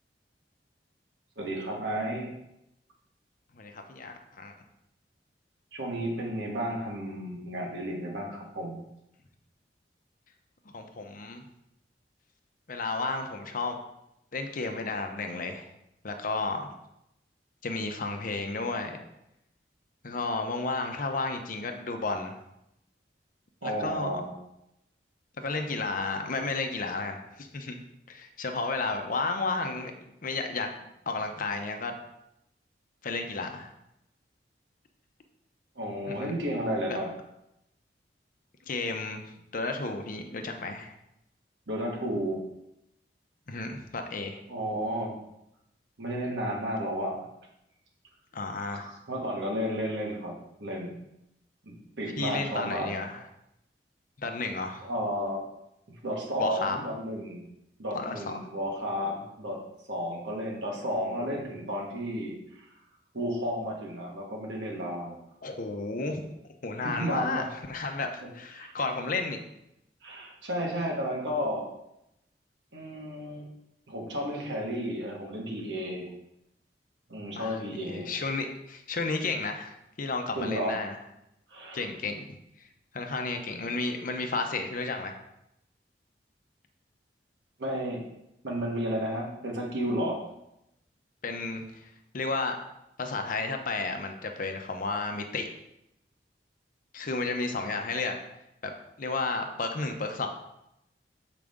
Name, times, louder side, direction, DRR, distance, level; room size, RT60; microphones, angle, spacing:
voice 1, 1.4-2.3 5.7-8.8 23.6-24.3 35.7-37.1 41.7-42.4 44.5-45.2 46.0-47.2 48.7-51.0 51.6-52.9 54.8-55.4 56.0-57.4 57.8-59.6 59.9-62.6 63.1-65.1 66.8-67.5 68.6-68.7 70.0-71.7 72.7-73.5 73.9-76.1 77.1-78.2 80.3-80.8 81.5-81.9 87.6-88.0 88.4-90.2, equal, 85° right, -1 dB, 1.5 m, -32 dB
voice 2, 3.6-4.5 10.7-11.4 12.7-13.8 14.3-15.6 16.0-16.7 17.6-19.0 20.0-22.4 23.6-24.2 25.4-27.8 28.1-29.9 30.2-30.7 31.1-31.9 33.0-33.7 36.1-36.3 36.9-37.0 38.7-39.2 39.5-40.9 43.5-44.4 48.3-48.9 52.2-53.2 54.2-54.9 56.4-56.8 57.9-58.3 65.4-66.2 66.6-69.4 77.4-80.9 81.7-82.3 82.6-82.7 82.9-85.2 91.2-92.6 93.0-95.5 96.9-98.2 98.6-98.7 99.0-100.3, left 3 dB, 50° left, 5 dB, 0.7 m, -32 dB
6.4 x 4.9 x 3.6 m, 0.84 s
head